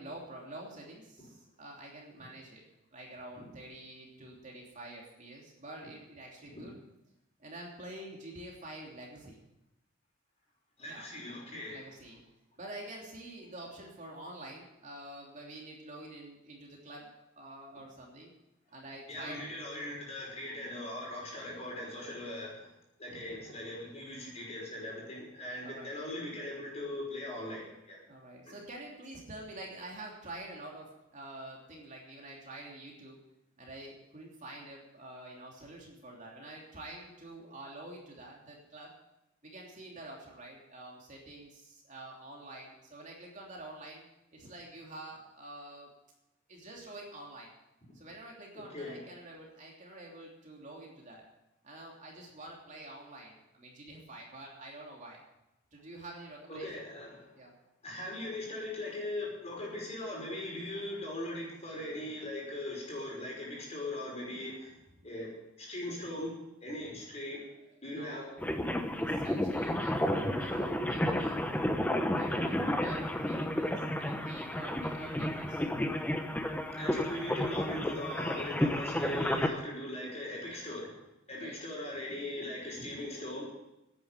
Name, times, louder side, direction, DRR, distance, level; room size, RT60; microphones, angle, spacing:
voice 1, 0.0-2.7 2.9-6.7 7.4-9.4 10.9-11.1 11.5-12.2 12.6-17.1 17.4-18.3 18.7-19.5 25.6-26.0 28.1-33.2 33.6-38.9 39.4-44.0 44.3-45.9 46.5-47.5 47.9-51.3 51.6-55.2 55.7-56.8 57.3-57.5 67.6-68.4 68.9-71.8 72.2-75.7 81.4-81.6, right 1 dB, 40° right, -2 dB, 3.0 m, -47 dB
voice 2, 10.8-11.8 19.1-22.7 23.0-28.0 28.5-28.6 48.7-49.0 56.5-57.2 57.8-64.7 65.0-65.3 65.6-66.3 66.6-67.4 67.8-68.3 75.0-75.3 75.8-76.0 76.7-80.9 81.3-83.4, left 1 dB, 35° left, -2 dB, 5.5 m, -40 dB
sound 1, 68.4-79.5, left 1 dB, 10° left, 1.0 m, -32 dB
10.5 x 9.4 x 8.9 m, 0.91 s
head